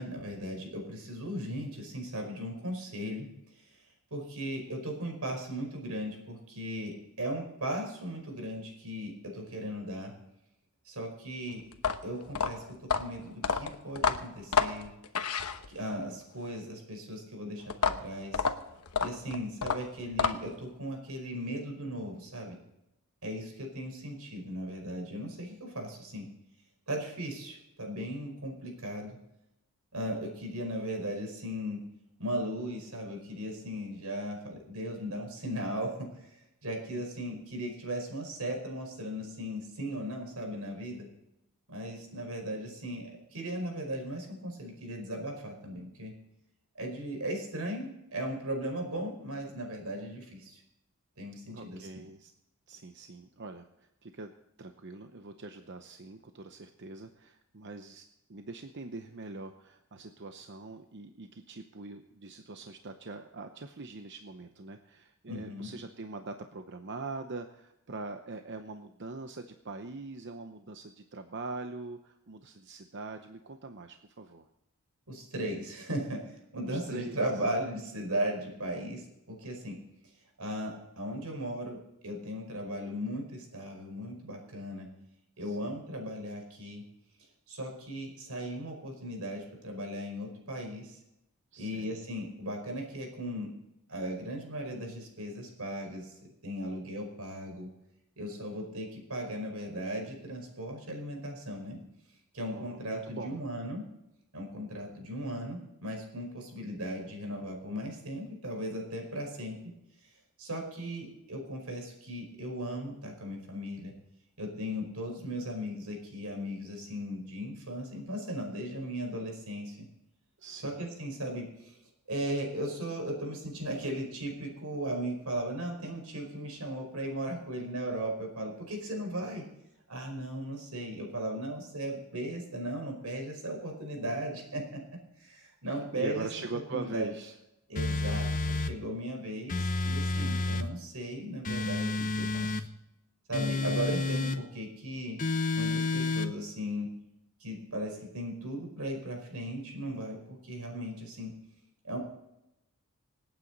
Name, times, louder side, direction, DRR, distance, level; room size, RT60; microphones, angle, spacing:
voice 1, 0.0-3.3 4.1-10.1 10.8-11.6 12.0-14.9 15.7-18.4 19.0-22.6 23.2-26.3 26.9-29.2 29.9-31.8 32.2-35.9 36.3-41.1 41.7-46.1 46.7-50.6 51.2-52.0 65.3-65.7 75.1-79.8 80.4-84.9 85.4-86.8 87.5-91.0 91.6-93.5 93.9-96.1 96.4-97.7 98.2-101.8 102.3-103.8 104.3-109.6 110.4-113.9 114.4-119.8 120.6-121.8 122.1-129.4 129.9-134.8 135.2-136.3 136.7-137.1 137.7-142.6 143.3-145.2 145.5-146.9 147.4-151.3 151.8-152.0, equal, 85° right, 2 dB, 5.0 m, -37 dB
sound 1, 11.7-16.0 17.7-20.7, left 6 dB, 85° left, 1.1 m, -30 dB
voice 2, 51.5-52.3 52.7-54.3 54.6-74.5 76.6-77.2 84.4-85.0 85.4-85.8 91.5-92.0 102.5-103.4 104.7-105.0 120.4-120.8 135.9-137.3 140.2-140.6 143.7-144.0, right 3 dB, 55° right, 6 dB, 0.8 m, -43 dB
sound 2, 137.8-138.8 139.5-140.7 141.4-142.7 143.3-144.4 145.2-146.3, left 2 dB, 35° left, 0.9 m, -30 dB
27.0 x 9.1 x 4.0 m, 0.87 s
head